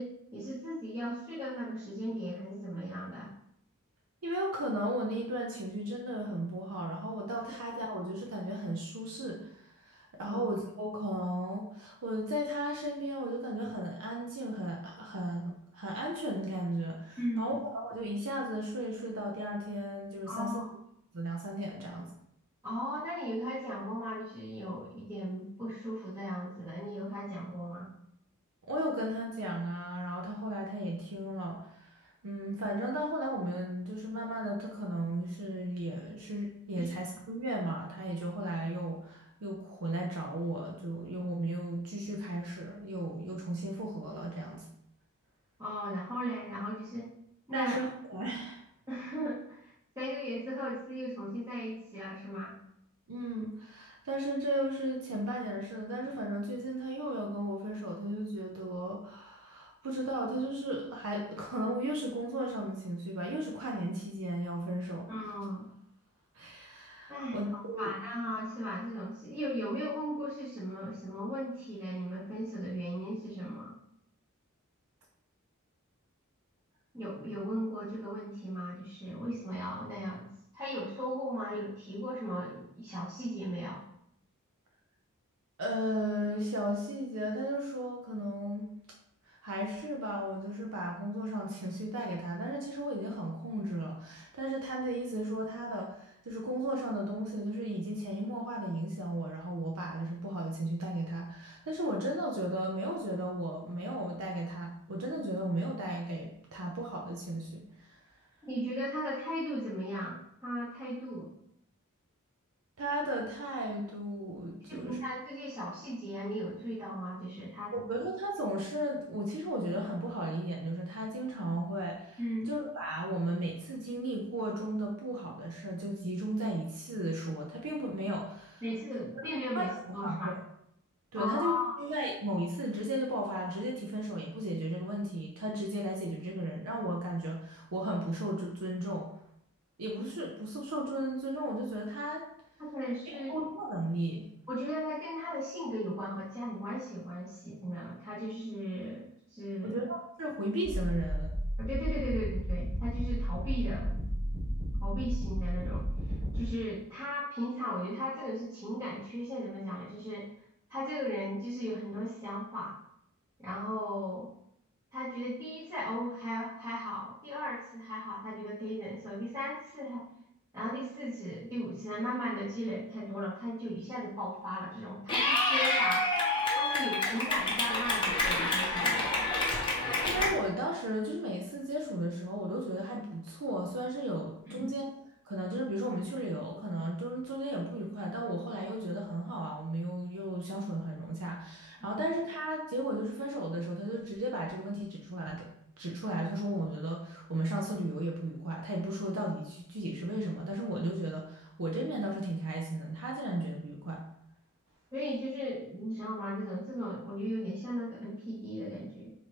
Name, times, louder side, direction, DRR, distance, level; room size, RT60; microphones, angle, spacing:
voice 1, 0.0-3.3 10.2-10.4 17.2-17.6 20.2-20.8 22.6-27.9 36.8-36.9 45.6-47.1 47.5-47.8 48.9-52.5 65.1-65.7 67.1-73.7 76.9-80.2 80.5-83.8 108.4-111.3 114.6-117.7 122.2-122.5 128.6-130.3 131.1-131.8 142.6-143.3 144.5-149.8 151.6-154.0 154.8-155.9 156.3-160.3 160.7-162.8 163.4-164.3 164.9-170.0 170.5-176.3 176.5-179.3 184.4-184.7 191.8-192.0 204.9-209.1, equal, 15° right, -12 dB, 1.1 m, -37 dB
voice 2, 4.2-20.7 21.1-22.1 28.7-44.6 47.5-48.6 53.1-65.1 66.3-67.9 85.6-88.7 89.3-107.6 112.8-115.0 117.7-122.2 122.5-128.6 129.5-130.3 131.1-139.1 139.8-142.3 143.2-144.2 149.6-151.3 180.0-184.9 185.3-195.5 195.8-204.0, right 1 dB, 85° right, -1 dB, 0.6 m, -35 dB
Building Tension - Kik Drum, 150.6-156.5, equal, 40° right, 1.3 m, -33 dB
Clapping / Cheering, 175.1-180.3, left 2 dB, 20° left, 0.6 m, -28 dB
4.4 x 2.7 x 3.1 m, 0.71 s
head